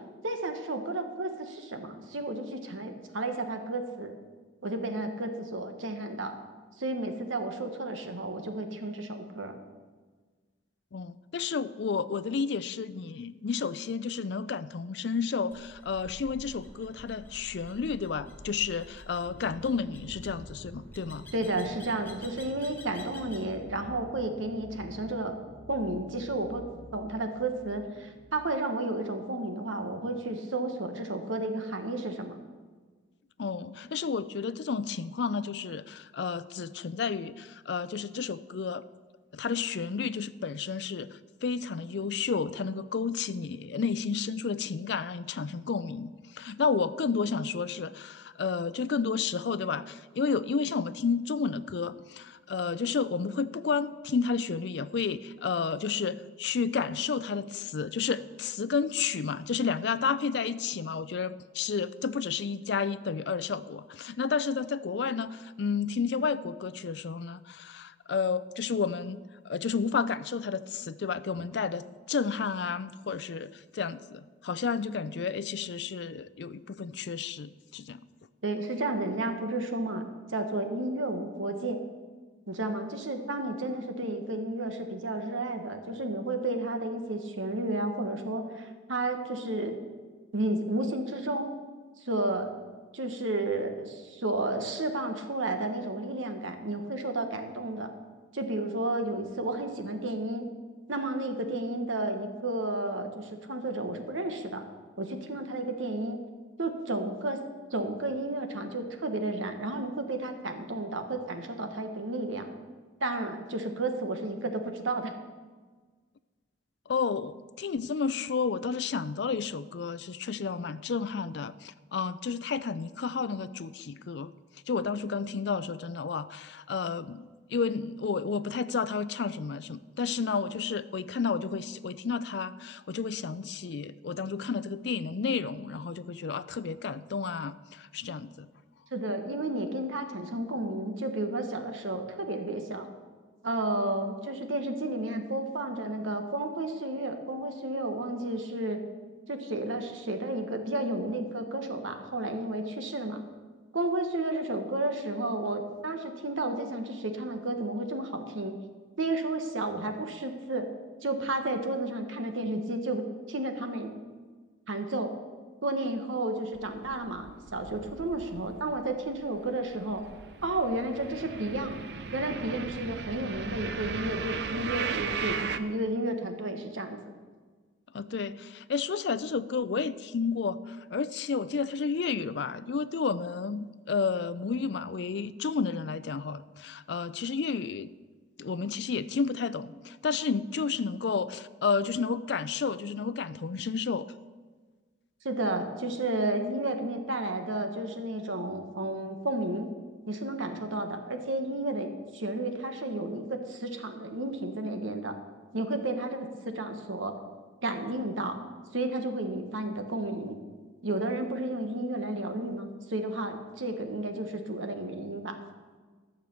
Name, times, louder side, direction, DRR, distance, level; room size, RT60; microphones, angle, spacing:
voice 1, 0.2-4.1 4.6-6.4 6.8-9.6 21.3-25.4 25.7-26.7 26.9-32.4 78.4-81.8 82.5-89.8 90.3-91.5 92.0-92.5 92.9-97.9 98.3-100.5 100.9-104.6 105.0-106.2 106.6-107.4 107.7-112.5 113.0-115.1 138.9-142.9 143.4-148.8 149.3-153.2 153.7-158.6 159.0-160.7 161.0-163.9 164.7-165.1 165.6-170.0 170.4-171.8 172.1-177.0 195.2-199.7 200.1-205.2 205.5-207.1 207.6-208.4 208.7-210.4 210.8-215.4, right 2 dB, 90° right, 6 dB, 1.2 m, -32 dB
voice 2, 10.9-21.3 33.4-38.8 39.3-78.0 116.9-124.3 124.7-138.5 177.9-187.9 188.4-194.1, left 5 dB, 60° left, 16 dB, 0.4 m, -31 dB
sound 1, 15.5-23.5, left 1 dB, 10° left, 1.3 m, -50 dB
sound 2, 19.1-28.4, equal, 25° right, 2.5 m, -50 dB
sound 3, 166.6-168.9 169.2-175.6, right 5 dB, 60° right, 0.6 m, -37 dB
12.5 x 6.6 x 7.0 m, 1.4 s
head